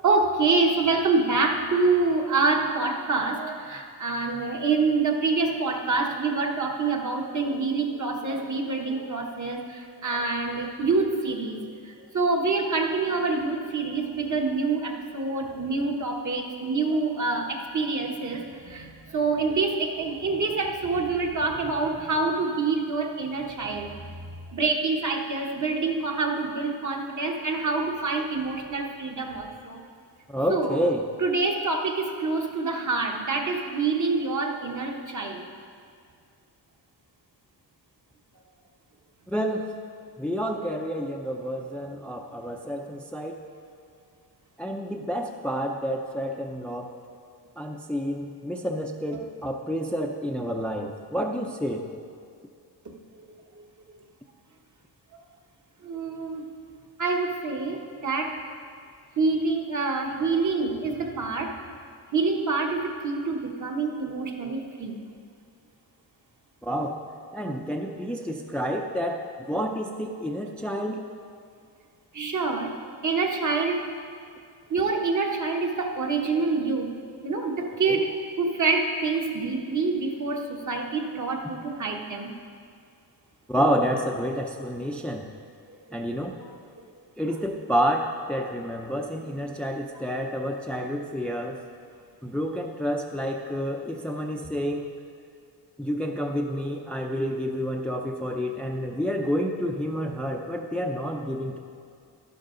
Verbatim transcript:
Okay, so welcome back to our podcast. And in the previous podcast, we were talking about the healing process, rebuilding process, and youth series. So we'll continue our youth series with a new episode, new topics, new uh, experiences. So in this in this episode, we will talk about how to heal your inner child, breaking cycles, building how to build confidence, and how to find emotional freedom also. So, Okay. today's topic is close to the heart, that is healing your inner child. Well, we all carry a younger version of ourselves inside, and the best part that felt unlocked, unseen, misunderstood, or preserved in our lives. What do you say? Mm, I would say that healing, uh, healing is the part, healing part is the key to becoming emotionally free. Wow. And can you please describe that? What is the inner child? Sure, inner child, your inner child is the original you, you know, the kid who felt things deeply before society taught you to hide them. Wow, that's a great explanation. And you know, it is the part that remembers in inner child is that our childhood fears, broken trust, like uh, if someone is saying, you can come with me, I will give you one toffee for it, and we are going to him or her, but they are not giving.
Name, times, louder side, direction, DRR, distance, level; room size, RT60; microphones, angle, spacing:
voice 1, 0.0-11.6 11.8-24.0 24.5-29.8 30.5-30.8 31.2-35.4 49.1-49.2 53.2-53.3 55.8-56.5 57.0-58.3 59.2-61.5 62.1-65.0 72.1-72.7 73.0-73.8 74.7-76.9 77.2-82.3, right 3 dB, 45° right, 1 dB, 1.2 m, -26 dB
voice 2, 30.3-31.0 39.3-39.6 40.2-43.4 44.6-46.9 47.6-51.9 66.6-67.0 67.3-69.2 69.5-71.0 77.9-78.0 83.5-85.3 85.9-86.3 87.2-91.6 92.2-94.9 95.8-101.6, equal, 5° left, 2 dB, 0.5 m, -29 dB
12.0 x 11.0 x 3.8 m, 2.3 s
wide cardioid pair, 115°, 42 cm